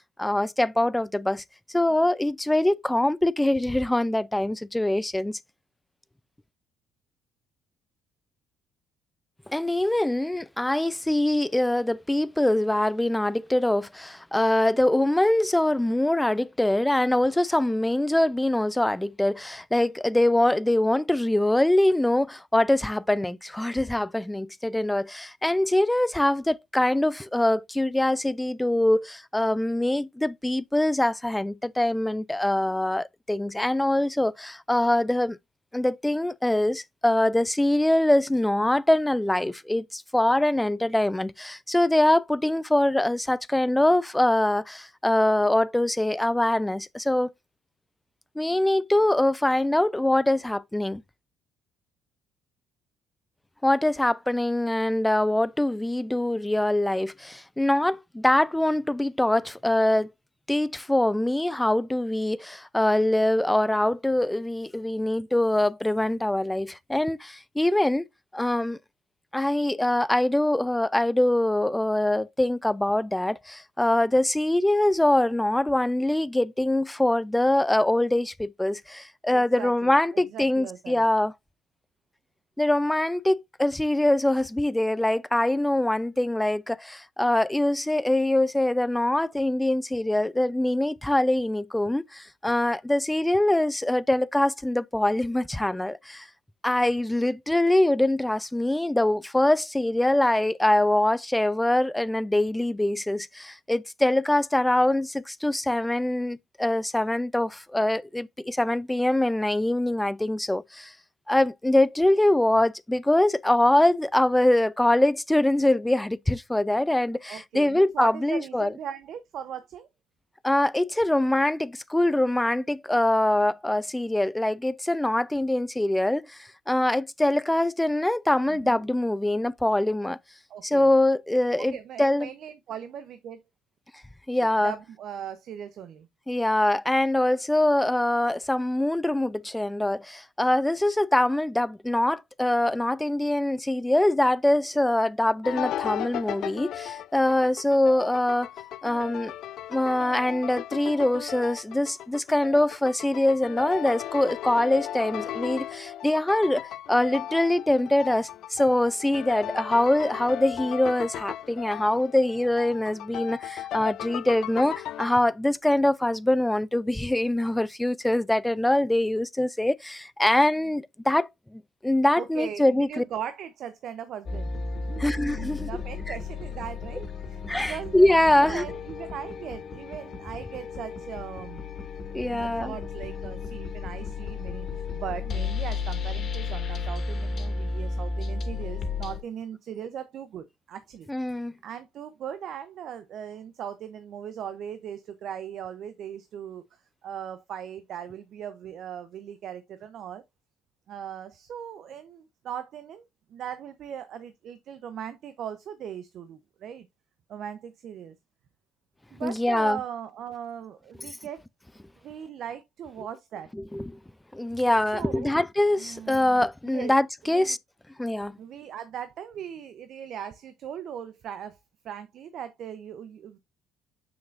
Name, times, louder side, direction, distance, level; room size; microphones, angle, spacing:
voice 1, 0.2-5.4 9.5-35.4 35.7-47.3 48.4-51.0 53.6-60.1 60.5-68.0 68.3-68.8 69.3-81.3 82.6-96.3 96.6-110.9 111.3-118.7 120.4-130.2 130.6-132.3 134.3-134.7 136.3-148.5 148.8-149.3 149.7-173.0 175.0-175.8 176.1-176.2 177.5-178.6 182.1-182.7 191.1-191.5 209.2-209.8 213.7-214.0 214.3-217.6 218.0-218.4, left 1 dB, 10° left, 0.5 m, -23 dB
voice 2, 79.3-81.1 117.3-119.9 128.5-128.8 130.5-130.9 131.7-133.4 134.6-136.1 172.2-174.5 174.8-177.9 178.3-181.6 182.3-191.1 191.6-196.6 197.0-200.2 200.9-206.9 207.3-208.1 209.1-211.4 212.0-213.5 214.9-215.3 215.8-216.9 217.3-217.6 218.2-221.6 221.8-223.4, right 9 dB, 60° right, 0.7 m, -39 dB
sound 1, 145.4-165.2, left 12 dB, 65° left, 0.4 m, -36 dB
sound 2, 174.3-189.2, left 4 dB, 45° left, 2.0 m, -33 dB
7.1 x 6.1 x 2.6 m
hypercardioid pair, 55°, 0 cm